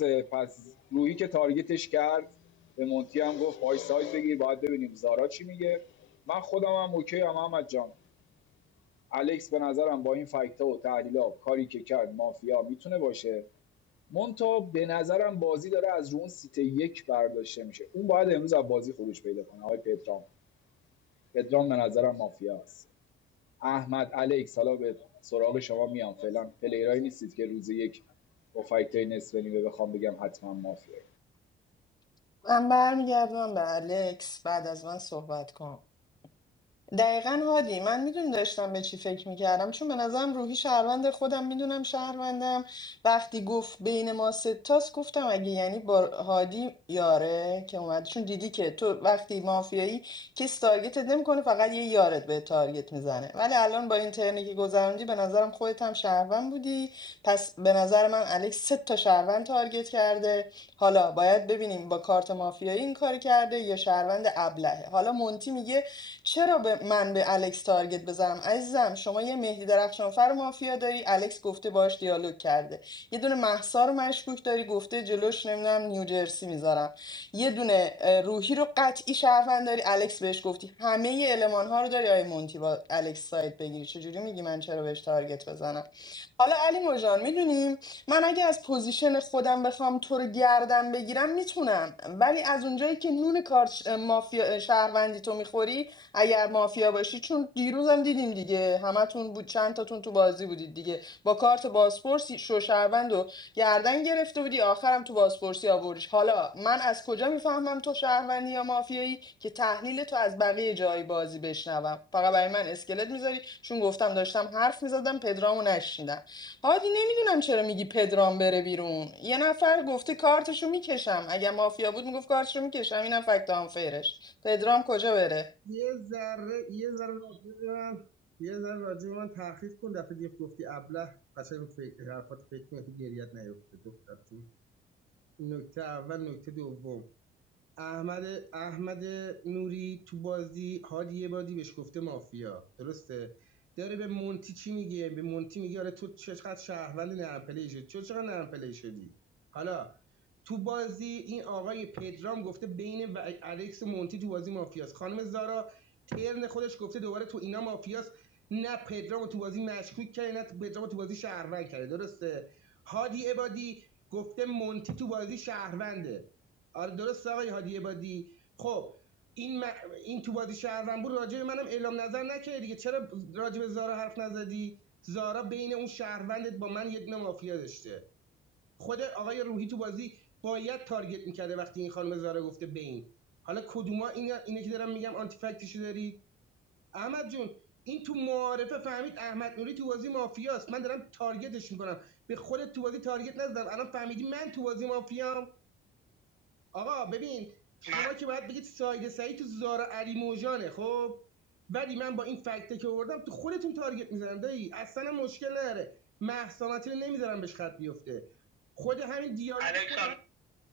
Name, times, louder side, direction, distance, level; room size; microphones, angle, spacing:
voice 1, 0.0-2.2 2.8-5.8 6.3-7.9 9.1-13.4 14.1-20.2 21.3-22.6 23.6-24.9 25.2-27.9 28.5-30.8, left 12 dB, 75° left, 0.7 m, -29 dB
voice 2, 32.4-35.8 36.9-124.1 124.4-125.5, left 3 dB, 20° left, 1.0 m, -27 dB
voice 3, 125.7-128.0 128.4-133.6 134.1-134.4 135.4-137.0 137.8-143.3 143.8-149.1 149.5-149.9 150.5-155.8 156.1-158.2 158.5-162.5 162.9-163.9 164.1-166.3 166.7-168.3 168.6-169.0 169.4-174.7 175.0-178.0 178.8-183.0 183.5-186.2 186.9-187.5 187.9-195.5 196.7-197.5 197.8-201.2 201.7-205.9 206.2-208.2 208.8-210.1, right 8 dB, 85° right, 1.6 m, -36 dB
14.0 x 8.8 x 2.8 m
cardioid pair, 90°, 20 cm